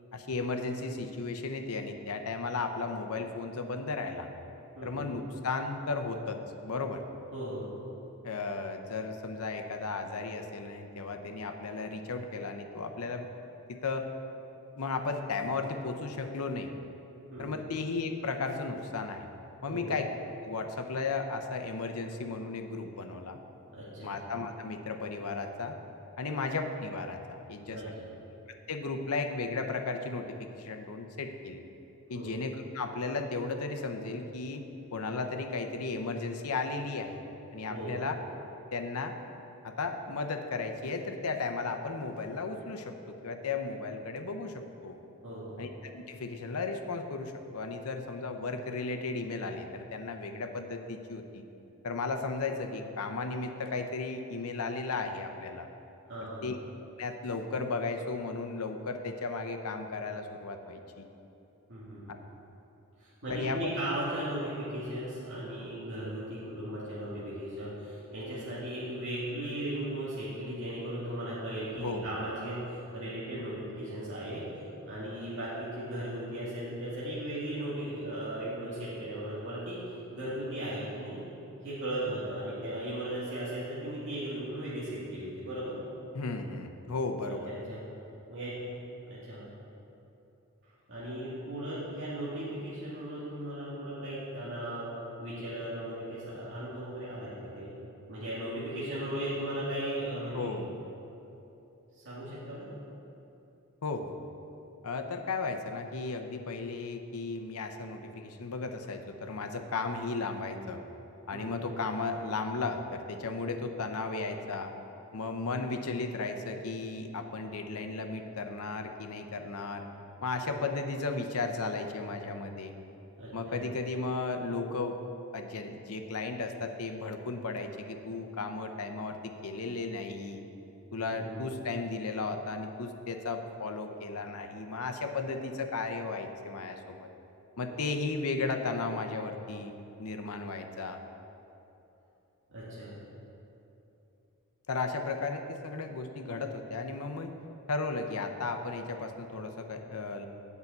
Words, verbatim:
अशी emergency situation येते आणि त्या टायमाला आपला मोबाईल फोन जर बंद राहिला, तर मग हं. नुकसान तर होतंच, बरोबर? अ, जर समजा एखादा आजारी असेल आणि तेव्हा त्यांनी आपल्याला रीच आउट केला आणि तो आपल्याला तिथं मग आपण टाईमावरती पोहोचू शकलो नाही, तर मग तेही एक प्रकारचं नुकसान आहे. मग मी काय केलं, WhatsAppला असा एमर्जन्सी म्हणून एक ग्रुप बनवला. अच्छा. माझा, माझा मित्रपरिवाराचा आणि माझ्या परिवाराचा यांच्यासाठी. बरं. प्रत्येक ग्रुपला एक वेगळ्या प्रकारची नोटिफिकेशन टोन सेट केली, की हं. जेणेकरून आपल्याला तेवढं तरी समजेल, की कोणाला तरी काहीतरी एमर्जन्सी आलेली आहे आणि हो. आपल्याला त्यांना आता मदत करायची आहे, तर त्या टायमाला आपण मोबाईलला उचलू शकतो किंवा त्या मोबाईलकडे बघू शकतो आणि हो. त्या नोटिफिकेशनला रिस्पॉन्स करू शकतो आणि जर समजा वर्क रिलेटेड ईमेल आले, तर त्यांना वेगळ्या पद्धतीची होती. तर मला समजायचं, की कामानिमित्त काहीतरी ईमेल आलेला आहे आपल्याला, तर हां, ते हां. त्यात लवकर बघायचो म्हणून लवकर त्याच्यामागे काम करायला सुरुवात व्हायची. हं, हं, हं. तर म्हणजे ह्या तुम्ही कामाच्या नोटिफिकेशन्स आणि घरगुती कुटुंबाच्या नोटिफिकेशन यांच्यासाठी एक वेगळी रिंगटोन सेट केली, जेणेकरून तुम्हाला कळेल, की हे हो. कामाचे रिलेटेड नोटिफिकेशन्स आहे आणि बाकीचे घरगुती असेल, तर त्यासाठी एक वेगळी नोटी अ, रिंगटोन सेट केल्यामुळे तुम्हाला ती घरगुती आहे की नाही, हे कळत होतं आणि त्या इमर्जन्सी असेल, तर तुम्ही ती एक रिंगटोन वेगळी सेट केली होती, बरोबर? हं, हं. हो, अच्छा, बरोबर. अच्छा. मग एक अच्छा. आणि पुढं ह्या नोटिफिकेशनमुळं तुम्हाला पुढं काही तणाव, विचलन वगैरे त्याचा अनुभव वगैरे आलाय का काही? म्हणजे या नोटिफिकेशनमुळे तुम्हाला काही अ, म्हणजे हो. सांगू शकता का? हो. अ, तर काय व्हायचं ना, की अगदी पहिले, की मी असं नोटिफिकेशन बघत असायचो, तर माझं कामही लांबायचं आणि मग तो कामा लांबला, तर त्याच्यामुळे तो तणाव यायचा. मग मन विचलित राहायचं, की आपण डेडलाईनला मीट करणार की नाही करणार? मग अशा पद्धतीचा विचार चालायचे माझ्यामध्ये. मग अच्छा. कधी-कधी मग लोकं जे जे क्लायंट असतात, ते भडकून पडायचे, की "तू कामं टाईमावरती केलेले नाही. तुला तूच टाईम दिलेला होता आणि तूच त्याचा फॉलो केला नाही." मग अशा पद्धतीचं कार्य व्हायचे माझ्यासोबत. मग तेही वेगळा तणाव माझ्यावरती निर्माण व्हायचा. अच्छा. तर अशा प्रकारे ते सगळ्या गोष्टी घडत होत्या आणि मग मी ठरवलं, की आता आपण याच्यापासून थोडंसं काही अ,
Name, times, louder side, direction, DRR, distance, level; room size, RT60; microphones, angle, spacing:
voice 1, 0.1-4.3 4.8-7.0 8.2-13.3 13.7-14.1 14.8-16.7 17.4-19.3 19.6-20.1 20.4-23.4 24.0-25.8 26.2-27.8 28.7-31.6 32.1-34.6 34.9-37.2 37.5-38.2 38.7-39.1 39.6-45.0 45.6-51.4 51.8-55.7 56.4-56.6 57.0-61.1 62.1-62.2 63.3-63.6 71.8-72.1 86.1-87.5 100.3-100.8 103.8-104.2 104.8-110.8 111.3-114.7 115.1-119.9 120.2-122.7 123.3-125.0 125.3-130.4 130.9-137.1 137.6-141.0 144.7-147.3 147.7-150.3, left 3 dB, 80° left, 6 dB, 0.7 m, -35 dB
voice 2, 4.8-5.1 7.3-7.7 17.3-17.5 19.7-19.9 23.7-24.1 26.2-26.3 27.7-28.1 32.1-32.3 37.7-38.0 45.2-45.6 56.1-56.5 61.7-62.2 63.0-74.4 74.8-79.8 80.1-81.2 81.6-85.7 87.2-87.8 88.3-88.7 89.1-89.5 90.9-97.8 98.1-100.5 102.0-102.7 111.3-111.5 120.4-120.5 123.2-123.6 131.1-131.4 137.7-137.8 142.5-143.0, right 1 dB, 55° right, -10 dB, 2.2 m, -37 dB
8.3 x 5.9 x 7.8 m, 2.9 s
head